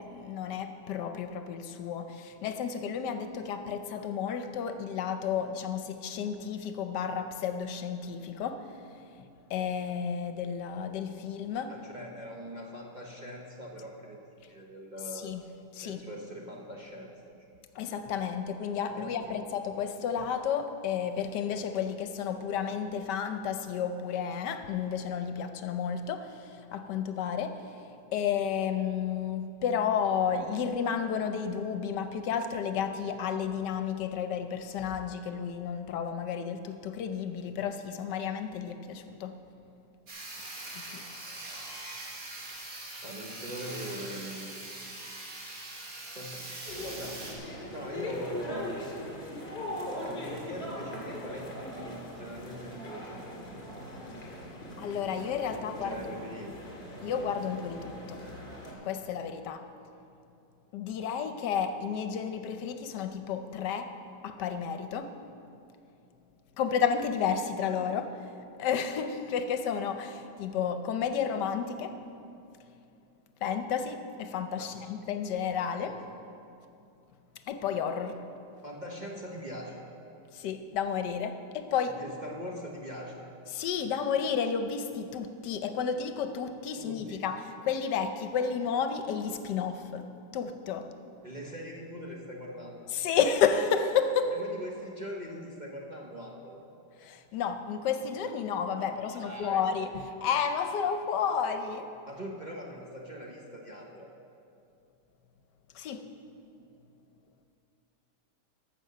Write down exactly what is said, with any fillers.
non è proprio proprio il suo, nel senso che lui mi ha detto che ha apprezzato molto il lato, diciamo, scientifico barra pseudoscientifico eh, del, del film. Cioè era una fantascienza però credibile del, sì, sì. Del suo essere fantascienza. Esattamente, quindi lui ha apprezzato questo lato eh, perché invece quelli che sono puramente fantasy oppure eh, invece non gli piacciono molto, a quanto pare. E, però gli rimangono dei dubbi, ma più che altro legati alle dinamiche tra i vari personaggi che lui non trova magari del tutto credibili, però sì, sommariamente gli è piaciuto. Allora, io in realtà guardo, io guardo un po' di tutto, questa è la verità. Direi che i miei generi preferiti sono tipo tre a pari merito, completamente diversi tra loro, perché sono tipo commedie romantiche, fantasy e fantascienza in generale, e poi horror. Fantascienza ti piace? Sì, da morire. E poi... E Star Wars ti piace? Sì, da morire, li ho visti tutti, e quando ti dico tutti significa quelli vecchi, quelli nuovi e gli spin-off, tutto. E le serie tivù te le stai guardando? Sì. E quindi questi giorni tu ti stai guardando altro? No, in questi giorni no, vabbè, però sono fuori. Eh, ma sono fuori. Ma tu però la prima stagione l'hai vista di Andor? Sì.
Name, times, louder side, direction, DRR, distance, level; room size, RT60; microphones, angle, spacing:
voice 1, 0.0-8.7 9.2-11.7 15.2-15.4 15.7-16.0 17.7-27.8 28.1-39.4 40.7-41.0 54.0-54.1 54.8-56.0 57.0-58.2 58.8-59.7 60.7-63.9 64.2-65.2 66.6-68.2 68.6-72.0 73.4-75.9 77.5-78.2 80.3-82.0 83.5-90.0 90.3-90.9 92.9-94.4 97.0-101.9 105.7-106.1, left 7 dB, 75° left, 8 dB, 1.2 m, -32 dB
voice 2, 11.7-15.3 15.8-17.5 18.9-19.4 43.0-44.6 46.0-48.8 49.9-53.5 55.5-56.6 74.5-74.9 75.8-76.0 78.6-79.8 81.8-83.2 86.8-87.2 91.2-92.8 94.3-96.6 98.8-99.6 102.1-104.1, equal, 35° right, -1 dB, 0.8 m, -42 dB
Sawing, 40.1-47.3, right 2 dB, 50° right, 2.2 m, -42 dB
sound 1, 46.7-58.7, left 1 dB, 35° left, 2.3 m, -41 dB
14.5 x 6.2 x 6.7 m, 2.6 s
omnidirectional pair, 1.9 m